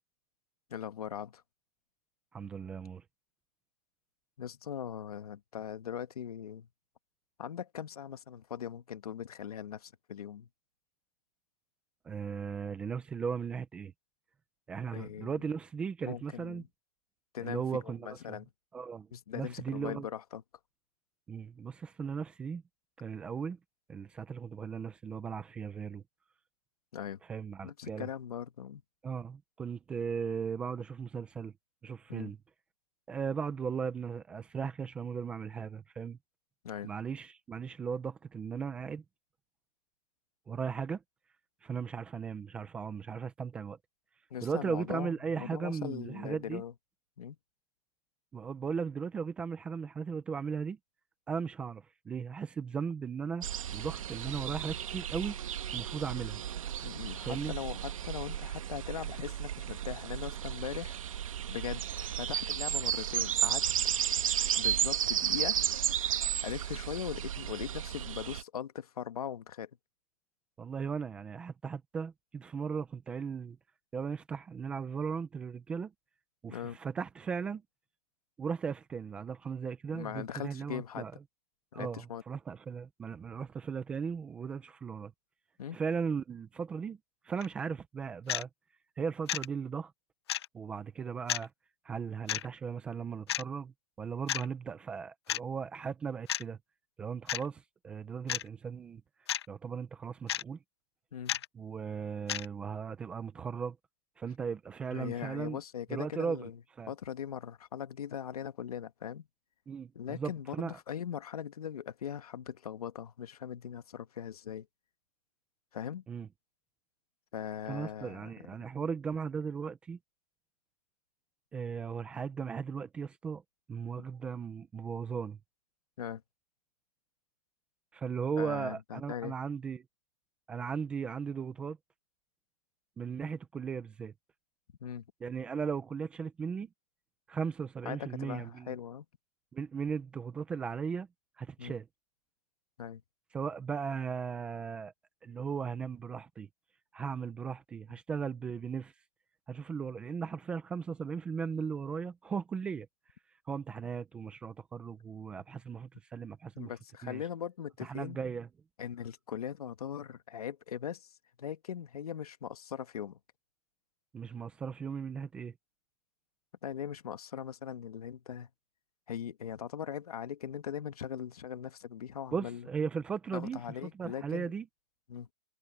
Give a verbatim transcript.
ايه الاخبار يا عبدو؟ الحمد لله يا موري. يا اسطى، انت دلوقتي عندك كام ساعه مثلا فاضيه ممكن تقول بتخليها لنفسك في اليوم؟ آه لنفسي اللي هو من ناحية ايه؟ احنا إيه، دلوقتي نفس دي كانت مثلا ممكن اللي تنام هو فيهم كنا مثلا. مثلا اه بس ده نفس تمسك دي اللي الموبايل هو براحتك. مم. بص استنى نفسي دي كان الأول الساعات اللي كنت بخليها لنفسي اللي هو بلعب فيها فالو، ايوه، فاهم، مع نفس الرجالة. الكلام برضه. اه كنت آه بقعد أشوف مسلسل، أشوف مم. فيلم. آه بقعد والله يا ابني أستريح كده شوية من غير ما أعمل حاجة، فاهم. ايوه. معليش معليش اللي هو ضغطة إن أنا قاعد ورايا حاجة، فأنا مش عارف أنام، مش عارف أقعد، مش عارف أستمتع بوقتي. لسه دلوقتي لو جيت الموضوع أعمل أي الموضوع حاجة وصل من الحاجات دي، دلوقتي. مم. بقول لك دلوقتي لو جيت اعمل حاجه من الحاجات اللي كنت بعملها دي، انا مش هعرف ليه، هحس بذنب ان انا وضغط ان انا ورايا حاجات كتير قوي المفروض اعملها، حتى فاهمني. لو حتى لو انت حتى هتلعب هتحس انك مش مرتاح. يعني انا اصلا امبارح بجد فتحت اللعبه مرتين، قعدت بالظبط دقيقه الف شويه ولقيت ولقيت نفسي بدوس الت في اربعه وقمت خارج. والله وانا يعني حتى حتى جيت في مره كنت قايل يلا نفتح نلعب فالورانت للرجاله، اه، وفتحت فعلا ورحت قافل تاني بعدها بخمس دقايق كده، ما فضلت فاتح دخلتش اللعبه جيم قلت حتى، لا. ما لعبتش اه ماتش. فرحت اقفلها، ما- ما- رحت اقفلها تاني وبدات اشوف اللي ورايا. مم؟ فعلا الفتره دي، فانا مش عارف بقى, بقى هي الفتره دي اللي ضغط، وبعد كده بقى هل هنرتاح شوية مثلا لما نتخرج، ولا برضه هنبدأ فهو حياتنا بقت كده. لو انت خلاص آه، دلوقتي بقيت انسان، يعتبر انت خلاص مسؤول مم. و... وهتبقى متخرج، فانت يبقى فعلا هي هي فعلا بص، هي كده دلوقتي كده راجل ف الفترة دي مرحلة جديدة علينا كلنا، فاهم؟ مم، لكن بالظبط برضه فانا. في أي مرحلة جديدة بيبقى فيها حبة لخبطة، مش فاهم الدنيا هتصرف فيها ازاي، فاهم؟ مم. ف فانا أصلاً يعني يعني حوار الجامعة ده دلوقتي، آه، او الحياة الجامعية دلوقتي يا اسطى واخدة مبوظاني. آه. فاللي هو فأنت انا انا هتعمل عندي انا عندي عندي ضغوطات من ناحية الكلية بالذات. مم. يعني انا لو الكليه اتشالت مني حياتك هتبقى خمسة وسبعين في المية من حلوة. من من الضغوطات اللي عليا مم. هتتشال. أيوة. سواء بقى اللي هو هنام براحتي، هعمل براحتي، هشتغل ب- بنفس، هشوف اللي ورايا، لان حرفيا خمسة وسبعين في المية من اللي ورايا هو كليه، هو امتحانات ومشروع تخرج وابحاث المفروض تتسلم، ابحاث المفروض بس خلينا تتناقش، برضه امتحانات متفقين جايه. إن الكلية تعتبر عبء، بس لكن هي مش مقصرة في يومك. مش مؤثره في يومي من ناحيه ايه؟ يعني هي مش مقصرة مثلا اللي انت، هي هي تعتبر عبء عليك ان انت دايما شغل شغل نفسك بيها بص وعمال هي في الفتره ضغط دي، في عليك، الفتره الحاليه لكن دي، مم.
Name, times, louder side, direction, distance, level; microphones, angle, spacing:
voice 1, 0.7-1.4 4.4-6.7 7.4-10.5 14.9-15.3 16.0-16.7 17.3-18.4 19.1-20.4 26.9-27.2 27.6-28.8 32.1-32.3 36.6-36.9 44.3-46.7 47.2-47.4 56.8-61.0 61.5-63.9 64.6-65.6 66.4-69.7 76.5-76.8 79.9-81.0 81.7-82.2 85.6-85.8 101.1-101.4 104.9-106.6 106.9-109.3 109.9-114.6 115.7-116.0 117.3-118.3 126.0-126.2 128.4-129.3 134.8-135.0 137.8-139.0 141.6-141.8 142.8-143.0 156.5-158.2 158.8-161.1 161.4-163.2 166.6-168.5 169.1-172.7 173.3-174.5 175.1-175.3, left 9 dB, 75° left, 1.7 m, -40 dB
voice 2, 2.3-3.0 12.0-13.9 14.7-16.6 17.4-18.4 18.7-19.1 19.3-20.1 21.3-22.6 23.0-23.6 23.9-26.0 27.3-28.1 29.0-31.5 31.8-32.4 33.1-36.2 36.8-39.0 40.5-41.0 41.6-43.8 44.4-46.6 48.3-50.8 51.3-53.5 53.7-55.4 55.7-56.4 57.2-57.5 70.6-73.6 73.9-75.9 76.4-77.6 78.4-81.1 81.7-85.1 85.7-87.0 87.2-88.5 89.0-89.9 90.5-91.5 91.8-96.6 97.0-99.0 99.5-100.6 101.5-103.8 104.2-105.6 105.9-106.5 106.8-106.9 109.7-110.8 116.1-116.3 117.7-120.0 121.5-123.4 123.7-125.4 127.9-129.8 130.5-131.8 133.0-134.1 135.2-136.7 137.3-138.8 139.5-141.1 141.4-141.9 143.3-144.9 145.2-146.5 146.9-148.9 149.5-152.9 153.5-156.7 157.0-157.2 157.8-158.5 164.1-165.5 172.3-173.6 173.9-174.7, right 6 dB, 5° right, 0.5 m, -37 dB
sound 1, 53.4-68.4, right 10 dB, 65° right, 1.4 m, -33 dB
sound 2, 87.4-87.5 88.3-88.4 89.3-89.5 90.3-90.5 91.3-91.5 92.3-92.5 93.3-93.4 94.3-94.5 95.3-95.4 96.3-96.4 97.3-97.4 98.3-98.5 99.3-99.5 100.3-100.4 101.3-101.5 102.3-102.5, left 11 dB, 45° left, 0.7 m, -32 dB
hypercardioid pair, 175°, 19 cm